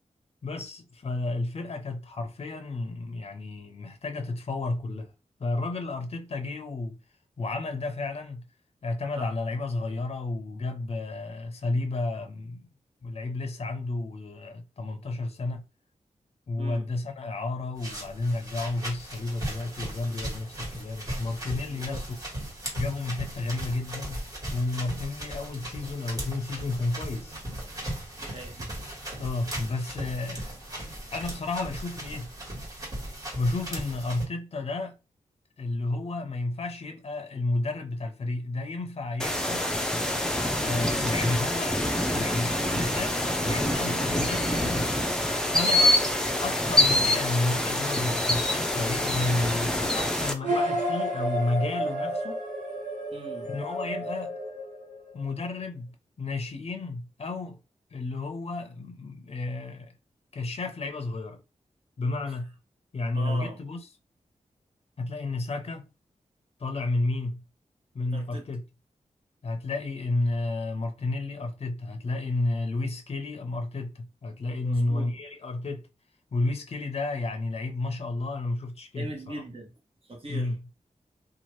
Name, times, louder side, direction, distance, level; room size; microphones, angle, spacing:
voice 1, 0.4-5.1 5.4-7.0 7.4-8.4 8.8-12.7 13.0-15.6 16.5-22.2 22.8-24.2 24.5-27.4 29.2-30.6 31.1-32.3 33.4-35.0 35.6-39.7 40.6-44.9 45.5-45.9 46.4-52.4 53.4-54.4 55.1-57.6 57.9-59.9 60.3-61.4 62.0-62.5 62.9-63.8 65.0-65.9 66.6-67.4 67.9-68.6 69.4-75.8 76.3-79.3 80.3-80.6, left 2 dB, 50° left, 0.6 m, -31 dB
sound 1, 17.8-34.3, right 1 dB, 30° right, 1.6 m, -37 dB
voice 2, 21.7-22.0 28.2-28.8 45.8-46.0 53.1-53.5 63.1-63.6 68.1-68.4 74.6-75.1 78.9-79.7 80.0-80.5, right 1 dB, 45° right, 1.1 m, -40 dB
sound 2, 39.2-50.3, left 1 dB, 5° left, 0.5 m, -26 dB
sound 3, 50.4-55.2, right 1 dB, 75° right, 1.1 m, -31 dB
2.8 x 2.4 x 3.1 m
wide cardioid pair, 85°, 13 cm